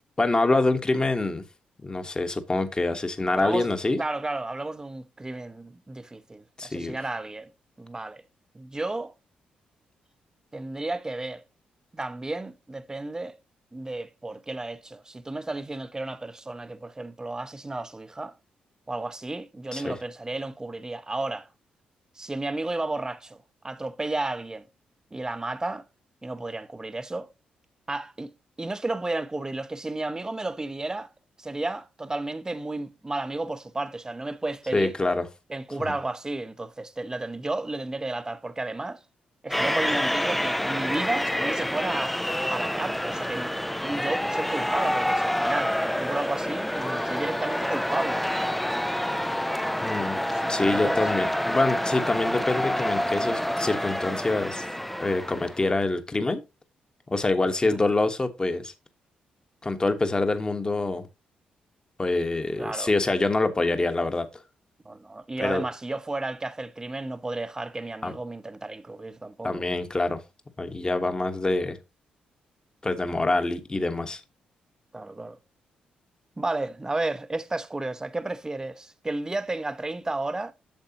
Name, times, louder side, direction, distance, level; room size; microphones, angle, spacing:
voice 1, 0.2-1.4 1.8-4.0 6.6-7.0 19.7-19.9 34.7-35.3 49.8-50.2 50.5-54.7 55.0-56.4 57.1-58.7 59.6-61.1 62.0-64.3 65.4-65.6 68.0-68.1 69.4-70.2 70.6-71.8 72.8-74.2, left 2 dB, 25° left, 1.3 m, -25 dB
voice 2, 3.3-3.7 4.0-7.5 7.8-8.2 8.5-9.1 10.5-11.4 11.9-13.4 13.7-18.4 18.9-21.5 22.1-23.4 23.6-24.6 25.1-25.8 26.2-27.3 27.9-28.3 28.6-31.1 31.4-34.9 35.5-39.0 39.4-42.2 42.5-43.5 43.8-48.2 50.3-51.0 57.6-57.8 62.6-62.9 64.8-69.7 74.9-75.4 76.4-80.5, right 2 dB, 20° right, 0.8 m, -32 dB
sound 1, 39.5-55.7, equal, 5° left, 0.5 m, -27 dB
8.9 x 6.6 x 2.9 m
supercardioid pair, 60°, 3 cm